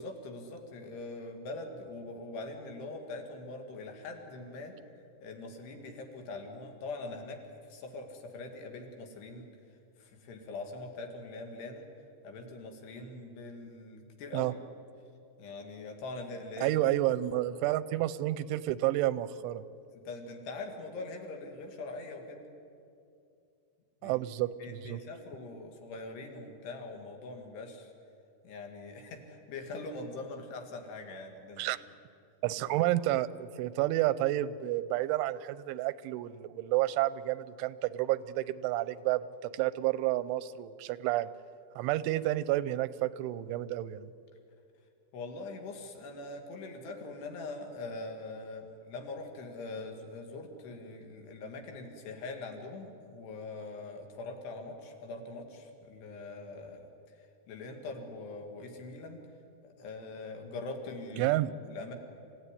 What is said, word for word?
بالضبط، بالضبط آآ بلد و وبعدين اللغة بتاعتهم برضه إلى حدٍ ما المصريين بيحبّوا يتعلّموها، طبعًا أنا هناك في السفر في السفرية دي قابلت مصريين ف في ال في العاصمة بتاعتهم اللي هي ميلانو، قابلت المصريين بالكتير أوي، آه. يعني طبعًا ال أيوه، الهجرة أيوه الم فعلًا في مصريين كتير في إيطاليا مؤخرًا. أنت ده أنت عارف موضوع الهجرة الغير شرعية وكده. آه بي بالضبط، بي بالضبط. بيسافروا صغيّرين وبتاع والموضوع ما بيبقاش يعني بيخلّوا منظرنا مش أحسن حاجة يعني بنبقى بس عمومًا أنت في إيطاليا طيب بعيدًا عن حتّة الأكل وال واللي هو شعب جامد وكانت تجربة جديدة جدًا عليك بقى، أنت طلعت برّه مصر وبشكل عام، عملت إيه تاني طيب هناك فاكره جامد أوي يعني؟ والله بُص، أنا كل اللي فاكره إن أنا آآ لمّا رُحت آآ ز زُرت ال الأماكن السياحية اللي عندهم واتفرّجت على ماتش، حضرت ماتش ل للإنتر و وAC ميلان، آآ جرّبت ال جامد. الأما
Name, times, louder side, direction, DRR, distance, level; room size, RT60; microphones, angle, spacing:
voice 1, 0.0-4.8 5.2-7.4 7.7-9.5 10.0-11.9 12.2-14.6 15.4-16.8 19.9-22.4 24.0-24.2 24.6-27.9 28.4-31.7 45.1-56.9 57.5-59.2 59.6-61.4 61.7-61.9, left 3 dB, 65° left, 3 dB, 4.0 m, -42 dB
voice 2, 16.6-19.6 24.0-25.0 31.6-31.8 32.4-41.3 41.8-44.1 61.2-61.5, right 15 dB, 90° right, 16 dB, 3.1 m, -30 dB
26.5 x 16.5 x 9.9 m, 2.6 s
omnidirectional pair, 5.3 m